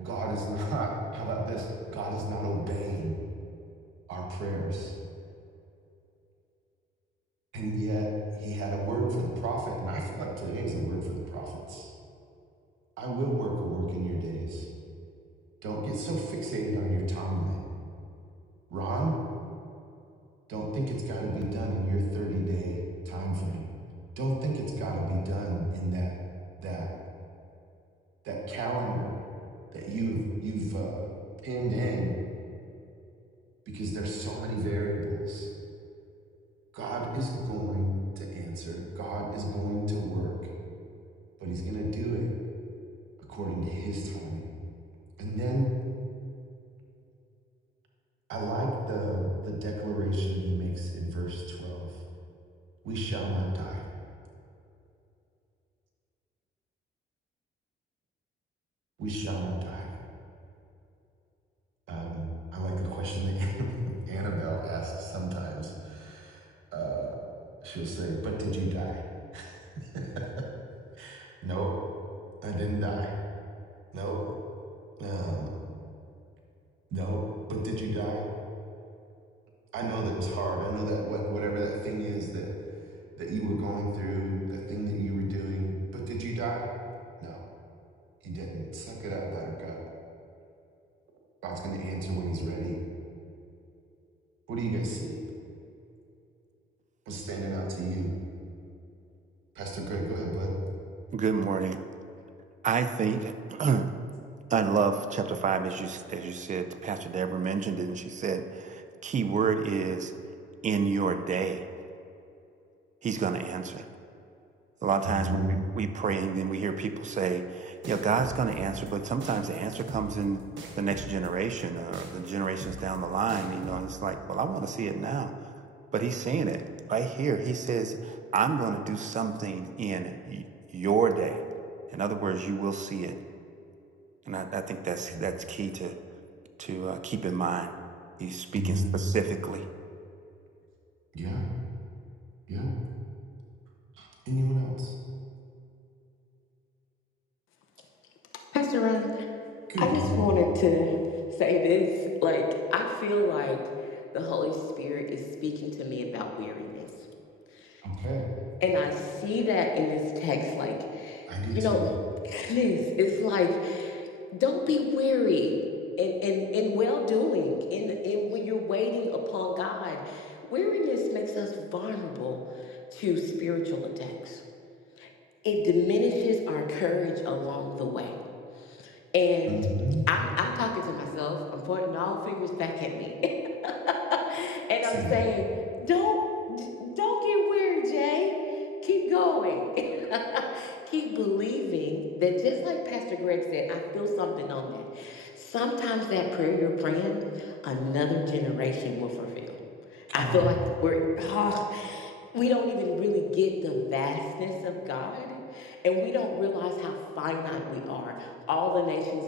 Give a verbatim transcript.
God is not, how about this? God is not obeying our prayers. And yet, he had a word for the prophet, and I feel like today's a word for the prophets. I will work a work in your days. Don't get so fixated on your timeline. Ron, don't think it's got to be done in your thirty-day time frame. Don't think it's got to be done in that that that calendar that you you've uh, pinned in, because there's so many variables. God is going to answer. God is going to work, but he's going to do it according to his timing. And then I like the, the declaration he makes in verse twelve. We shall not die. We shall not die. Um, I like the question that Annabelle asks sometimes. Uh, she'll say, but did you die? No, I didn't die. No, um, no, but did you die? I know that it's hard. I know that what, whatever that thing is that, that you were going through, the thing that you were doing, but did you die? No, you didn't. Suck it up, let it go. God's going to answer when he's ready. What do you guys see? What's standing out to you? Pastor Greg, go ahead, bud. Good morning. I think I love chapter five, as you as you said. Pastor Deborah mentioned it, and she said, key word is in your day. He's going to answer it. A lot of times when we, we pray, and then we hear people say, yeah, God's going to answer, but sometimes the answer comes in the next generation or the generations down the line, you know, and it's like, well, I want to see it now. But he's saying it right here. He says, I'm going to do something in your day. In other words, you will see it. And I, I think that's that's key to, to uh, keep in mind. He's speaking specifically. Yeah. Yeah. Anyone else? Pastor Ron, Good. I just wanted to say this. Like, I feel like the Holy Spirit is speaking to me about weariness. Okay. And I see that in this text, like, you know, this, it's like, don't be weary in, in, in well-doing, in, in when you're waiting upon God. Weariness makes us vulnerable to spiritual attacks. It diminishes our courage along the way. And I, I'm talking to myself. I'm pointing all fingers back at me. And I'm saying, don't, don't get weary, Jay. Keep going. Keep believing that, just like Pastor Greg said, I feel something on that. Sometimes that prayer you're praying, another generation will fulfill. I feel like we're, oh, we don't even really get the vastness of God, and we don't realize how finite we are. All the nations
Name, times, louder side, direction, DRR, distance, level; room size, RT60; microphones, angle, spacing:
voice 1, 0.0-3.2 4.1-5.0 7.5-11.9 13.0-14.7 15.6-17.7 18.7-19.2 20.5-23.7 24.2-26.2 26.6-26.9 28.2-29.2 29.7-31.1 31.4-32.2 33.7-35.5 36.7-40.5 41.4-42.3 43.3-44.5 45.2-45.8 48.3-52.0 52.8-53.8 59.0-59.9 61.9-63.8 64.1-67.2 67.6-69.0 69.3-70.5 70.9-71.7 72.4-73.2 73.9-74.3 75.0-75.5 76.9-77.2 77.5-78.3 79.7-86.7 87.2-87.4 88.2-89.8 91.4-92.8 94.5-95.2 97.1-98.1 99.5-100.6 115.0-115.6 135.1-135.2 138.5-139.0 141.1-141.5 142.5-142.7 143.9-145.0 149.7-150.3 157.8-158.3 161.3-161.9 179.5-180.1 184.9-185.1 200.2-200.6, right 1 dB, 90° right, 0 dB, 1.3 m, -32 dB
voice 2, 101.1-101.8 102.6-103.9 104.5-110.1 110.6-111.7 113.0-113.9 114.8-120.4 120.8-125.3 125.9-130.4 130.7-131.4 131.9-133.2 134.3-135.9 136.6-137.8 138.2-139.6, right 5 dB, 40° right, 9 dB, 0.5 m, -29 dB
sound 1, 117.8-123.8, right 3 dB, 70° right, 1.0 m, -41 dB
voice 3, 148.5-149.3 149.8-151.0 151.4-152.4 152.7-153.6 153.9-156.9 158.6-161.3 161.5-161.8 162.3-165.6 166.0-172.4 172.6-174.4 175.0-175.1 175.4-178.1 178.7-179.6 180.1-183.3 183.6-185.5 185.8-186.2 186.5-199.4 199.9-200.6 200.8-209.2, left 4 dB, 85° left, 3 dB, 0.9 m, -28 dB
11.0 x 6.7 x 2.6 m, 2.7 s
cardioid pair, 90°, 20 cm